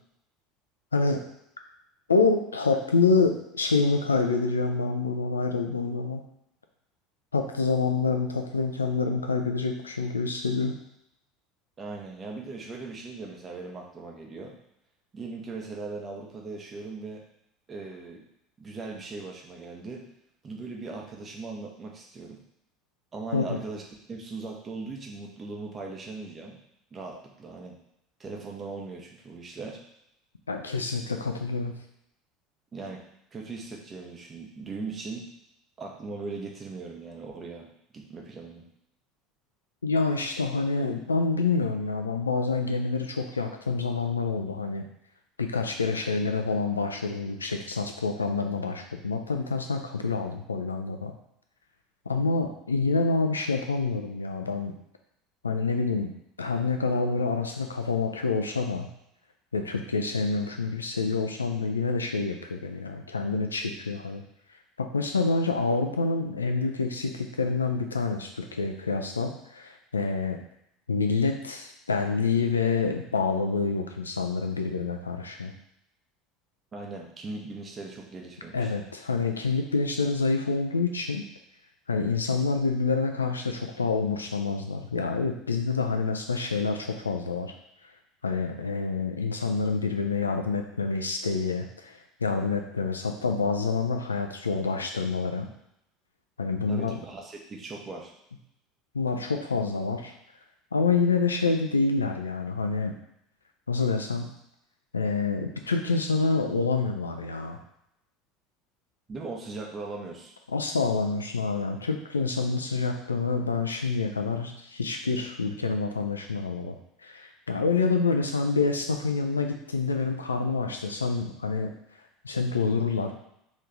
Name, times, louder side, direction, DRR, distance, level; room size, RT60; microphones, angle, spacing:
voice 1, 0.9-1.2 2.1-6.2 7.3-10.7 23.3-23.6 30.5-31.7 39.8-44.8 45.4-51.1 52.1-54.7 55.4-56.1 56.4-58.9 59.5-64.2 64.8-70.4 70.9-75.5 78.5-81.3 81.9-87.5 88.2-91.9 92.2-95.5 96.4-96.9 98.9-100.1 100.7-102.9 103.7-104.3 104.9-107.6 110.5-116.8 117.0-121.7 122.2-123.1, left 4 dB, 80° left, 4 dB, 0.4 m, -27 dB
voice 2, 11.8-14.6 15.1-17.2 17.7-18.2 18.6-20.0 20.4-22.4 23.1-26.6 26.9-27.8 28.2-29.8 32.7-33.0 33.3-35.3 35.8-38.7 76.7-78.7 96.7-98.1 109.1-110.3, right 3 dB, 25° right, 0 dB, 0.9 m, -39 dB
3.2 x 3.1 x 3.9 m, 0.78 s
figure-of-eight pair, 70°, 0 cm